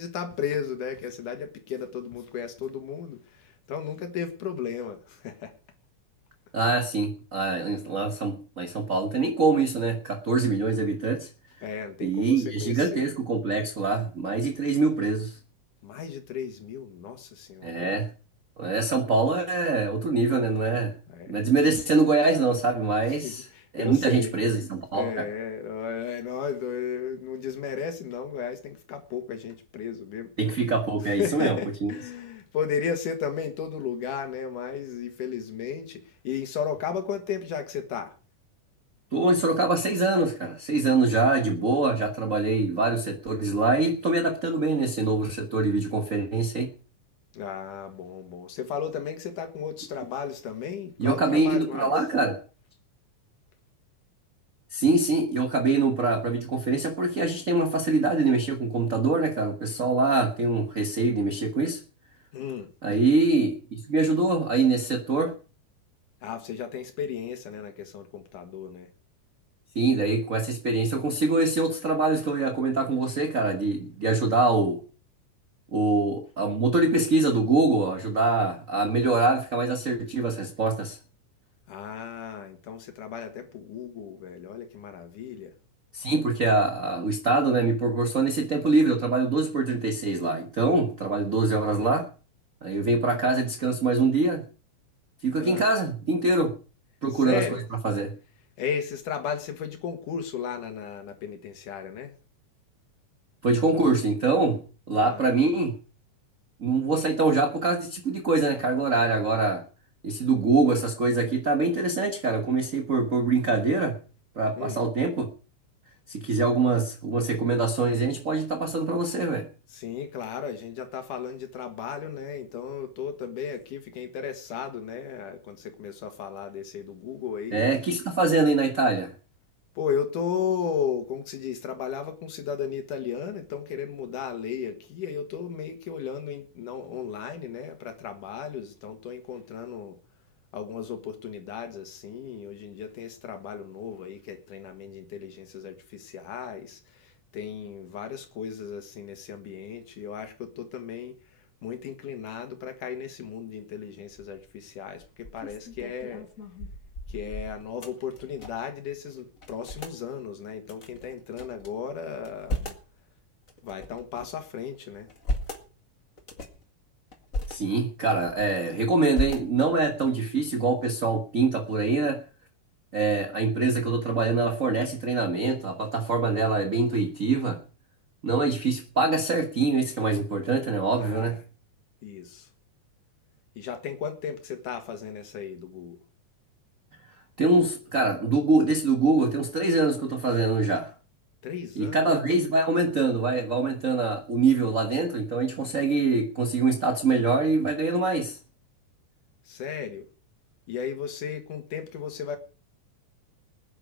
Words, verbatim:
está preso, né? Que a cidade é pequena, todo mundo conhece todo mundo, então nunca teve problema. Ah, sim. Ah, lá, em São, lá em São Paulo não tem nem como isso, né? quatorze milhões de habitantes. É, não tem como E você é conhecer. gigantesco o complexo lá, mais de três mil presos. Mais de três mil? Nossa Senhora. É, é, São Paulo é outro nível, né? Não é, não é É. desmerecendo Goiás, não, sabe? Mas é Eu muita gente sei. presa em São Paulo, cara. É, não, é, não, é, não desmerece não, Goiás tem que ficar pouca gente preso mesmo. Tem que ficar pouco, é isso mesmo, Coutinho. Poderia ser também em todo lugar, né? Mas infelizmente. E em Sorocaba, quanto tempo já que você tá? Tô em Sorocaba há seis anos, cara. Seis anos já, de boa, já trabalhei em vários setores lá e tô me adaptando bem nesse novo setor de videoconferência aí. Ah, bom, bom. Você falou também que você tá com outros trabalhos também? E eu Qual acabei indo trabalho pra lá, mais? cara. Sim, sim, eu acabei indo para para videoconferência porque a gente tem uma facilidade de mexer com o computador, né, cara? O pessoal lá tem um receio de mexer com isso. Hum. Aí isso me ajudou aí nesse setor. Ah, você já tem experiência, né, na questão de computador, né? Sim, daí com essa experiência eu consigo esses outros trabalhos que eu ia comentar com você, cara, de, de ajudar o, o, a motor de pesquisa do Google, ajudar a melhorar, ficar mais assertivo as respostas. Ah, então você trabalha até pro Google, velho. Olha que maravilha. Sim, porque a, a- o Estado, né, me proporciona esse tempo livre. Eu trabalho doze por trinta e seis lá. Então, trabalho doze horas lá. Aí eu venho para casa, descanso mais um dia. Fico aqui em Ah, casa, o dia inteiro, procurando as coisas sério? para fazer. É, esses trabalhos você foi de concurso lá na, na, na penitenciária, né? Foi de concurso. Então, lá Ah, para mim, não vou sair tão já por causa desse tipo de coisa, né? Carga horária. Agora, esse do Google, essas coisas aqui, tá bem interessante, cara. Eu comecei por, por brincadeira, para passar hum. o tempo. Se quiser algumas, algumas recomendações, a gente pode estar passando para você, velho. Sim, claro, a gente já está falando de trabalho, né? Então eu tô também aqui, fiquei interessado, né? Quando você começou a falar desse aí do Google aí. É, o que você tá fazendo aí na Itália? Pô, eu tô, como que se diz, trabalhava com cidadania italiana, então querendo mudar a lei aqui, aí eu tô meio que olhando em- não, online, né, para trabalhos, então tô encontrando algumas oportunidades assim. Hoje em dia tem esse trabalho novo aí que é treinamento de inteligências artificiais, tem várias coisas assim nesse ambiente. e Eu acho que eu tô também muito inclinado para cair nesse mundo de inteligências artificiais, porque parece que é que é a nova oportunidade desses próximos anos, né? Então quem está entrando agora vai estar um passo à frente, né? Sim, cara, é, recomendo, hein? Não é tão difícil igual o pessoal pinta por aí, né? É, a empresa que eu tô trabalhando, ela fornece treinamento, a plataforma dela é bem intuitiva, não é difícil, paga certinho, isso que é mais importante, né? Óbvio, Ah, né? isso. E já tem quanto tempo que você está fazendo essa aí do Google? Tem uns, cara, do, Gu- desse do Google, tem uns três anos que eu tô fazendo já. Três E cada anos? vez vai aumentando, vai, vai aumentando a- o nível lá dentro, então a gente consegue conseguir um status melhor e vai ganhando mais. Sério? E aí você, com o tempo que você vai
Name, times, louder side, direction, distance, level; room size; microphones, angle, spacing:
voice 1, 0.0-5.5 11.6-13.0 15.8-17.9 21.1-21.4 23.1-24.3 24.9-30.3 31.2-38.1 47.3-51.9 62.3-62.7 66.2-68.9 81.7-85.5 95.4-95.6 97.1-97.6 98.6-102.1 105.0-105.3 114.6-114.8 119.7-127.6 129.8-140.0 140.5-151.1 151.6-156.3 157.1-162.6 163.6-165.1 181.0-181.4 182.0-182.5 183.6-186.0 191.4-192.1 199.5-200.1 200.7-202.4, left 7 dB, 80° left, 3.1 m, -34 dB
voice 2, 6.5-11.3 12.0-15.4 17.6-18.1 18.6-20.9 21.3-23.5 23.7-25.1 30.4-31.9 39.1-46.7 51.0-52.4 54.7-61.8 62.8-65.3 69.7-74.8 75.7-81.0 85.9-92.1 92.6-94.5 95.2-96.5 97.0-97.4 97.8-98.1 103.4-104.6 104.9-105.8 106.6-109.6 110.0-114.0 114.4-115.3 116.1-119.5 127.5-129.1 167.5-172.2 172.9-177.6 178.2-181.4 187.4-190.9 191.8-198.4, right 3 dB, 50° right, 0.9 m, -24 dB
sound 1, 154.1-154.5 155.0-158.8 159.0-159.1 159.4-160.0 160.7-161.7 162.1-162.9 163.5-164.4 164.9-165.7 166.2-166.6 167.1-167.6 168.0-168.7 169.1-169.9, left 1 dB, 30° left, 1.8 m, -35 dB
20.5 x 9.9 x 5.1 m
omnidirectional pair, 3.6 m